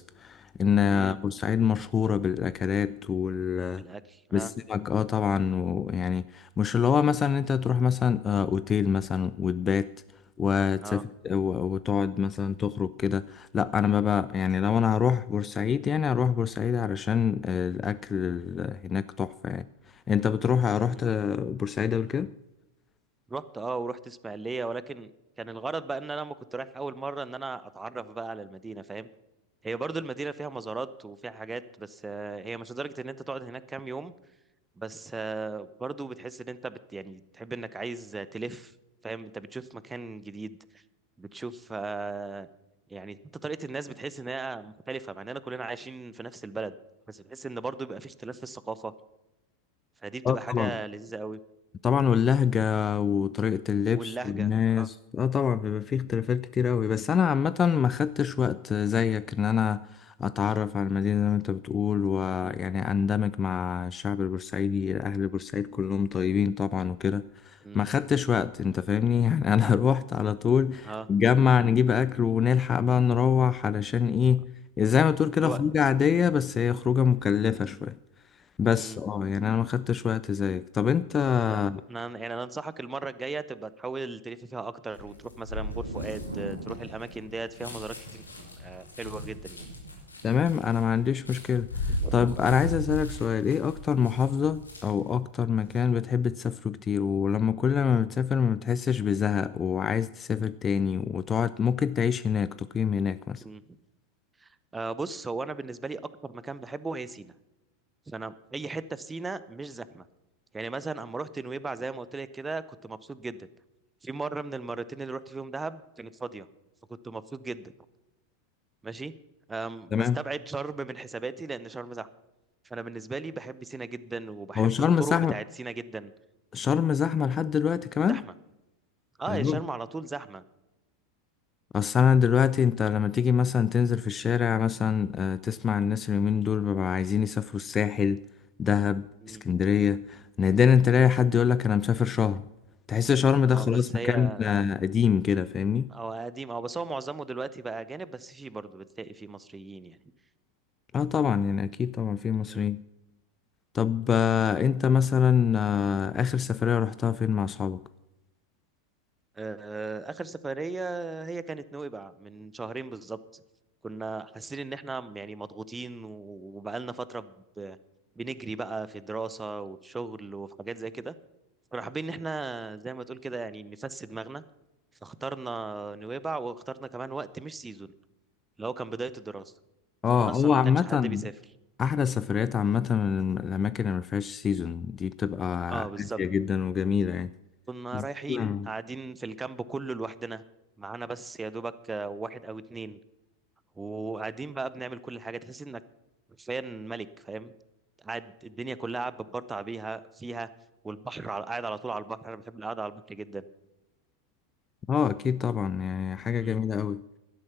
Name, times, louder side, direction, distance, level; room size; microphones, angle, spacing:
voice 1, 0.0-3.8 4.3-9.9 10.4-19.7 20.1-22.3 50.2-50.8 51.8-74.5 74.8-77.9 78.6-81.8 90.2-91.7 92.1-103.4 119.9-120.2 124.6-125.4 126.5-128.2 129.3-129.6 131.7-138.2 138.6-142.4 142.9-145.9 150.9-152.8 153.7-157.8 180.0-181.2 181.8-187.3 187.9-188.7 204.9-207.0, left 7 dB, 20° left, 0.3 m, -25 dB
voice 2, 3.8-4.5 10.8-11.0 20.8-21.0 23.3-25.1 25.4-29.1 29.6-34.1 34.8-38.7 39.0-40.6 41.2-42.5 42.9-46.8 47.1-48.9 50.0-51.4 53.9-54.9 62.4-62.6 67.6-67.9 70.8-71.1 75.4-75.6 78.8-79.0 81.5-81.6 81.9-89.7 91.9-92.5 103.4-103.8 104.4-107.3 108.1-110.1 110.5-113.5 114.0-116.5 116.9-117.7 118.8-119.1 119.5-122.1 122.6-126.1 128.1-128.3 129.2-130.4 139.2-139.4 143.5-144.7 145.9-150.0 152.5-152.7 159.4-163.4 163.8-167.8 168.2-171.2 171.7-174.4 175.0-177.9 178.6-179.4 180.1-181.3 185.7-186.2 187.7-190.4 190.8-193.0 193.8-195.8 196.4-197.5 198.0-200.5 200.8-203.4 206.4-206.6, right 3 dB, 10° right, 0.6 m, -37 dB
sound 1, 84.9-95.1 95.5-95.8, left 1 dB, 75° left, 2.3 m, -37 dB
Thunder, 85.6-95.2 95.5-96.2, right 1 dB, 80° right, 2.3 m, -44 dB
12.0 x 10.5 x 5.9 m
figure-of-eight pair, 90°, 0 cm